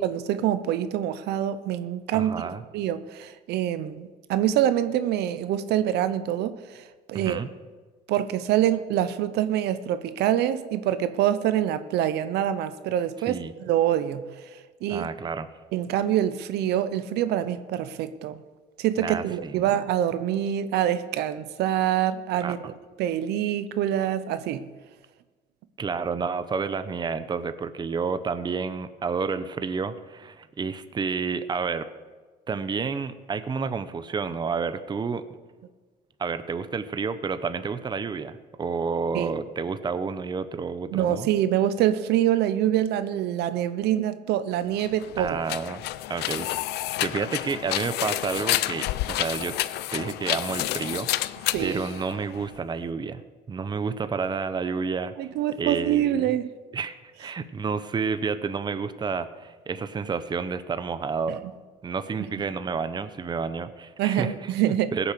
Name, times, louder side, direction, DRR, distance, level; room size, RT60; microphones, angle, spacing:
voice 1, 0.0-2.3 2.7-7.4 8.1-14.2 14.8-15.1 15.7-18.4 18.8-22.6 23.0-24.7 39.1-39.3 40.9-45.4 51.5-51.8 55.2-56.5 64.0-64.9, right 11 dB, 80° right, 13 dB, 0.7 m, -25 dB
voice 2, 2.1-2.6 7.1-7.5 13.3-13.5 14.9-15.5 19.0-19.6 22.4-22.7 25.8-31.9 32.5-35.3 36.2-41.3 45.2-45.8 46.1-46.7 47.0-49.6 49.9-51.1 51.6-55.3 55.6-56.2 56.7-61.4 61.8-65.1, right 5 dB, 25° right, 12 dB, 0.7 m, -30 dB
sound 1, 44.7-52.6, left 15 dB, 80° left, 0.5 m, -30 dB
16.5 x 7.1 x 6.7 m, 1.4 s
cardioid pair, 110°, 17 cm